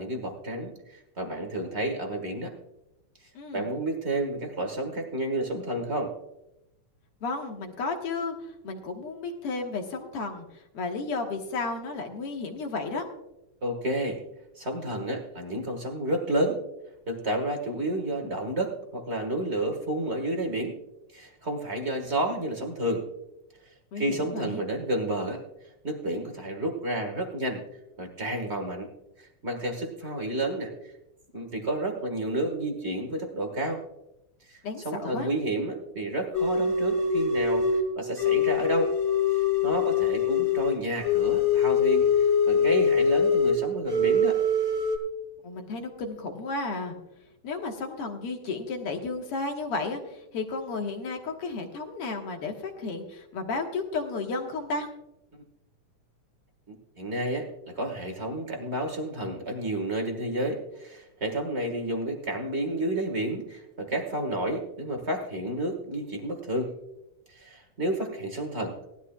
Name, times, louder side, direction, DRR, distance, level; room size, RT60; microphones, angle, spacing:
voice 1, 0.0-2.5 3.5-6.1 13.6-14.2 14.5-16.6 17.1-20.7 21.1-23.0 23.6-25.4 25.8-27.6 28.0-28.9 29.2-30.9 31.3-33.8 34.5-38.9 39.3-44.4 56.7-66.7 67.3-68.8, right 1 dB, 35° right, 3 dB, 1.0 m, -31 dB
voice 2, 3.3-3.7 7.2-13.1 23.9-24.6 34.6-35.3 45.4-46.9 47.4-54.9, left 3 dB, 55° left, 3 dB, 1.9 m, -33 dB
sound 1, 36.3-37.9 38.2-43.6 43.9-45.0, left 4 dB, 15° left, 1.6 m, -23 dB
18.5 x 12.5 x 2.3 m, 0.87 s
omnidirectional pair, 3.6 m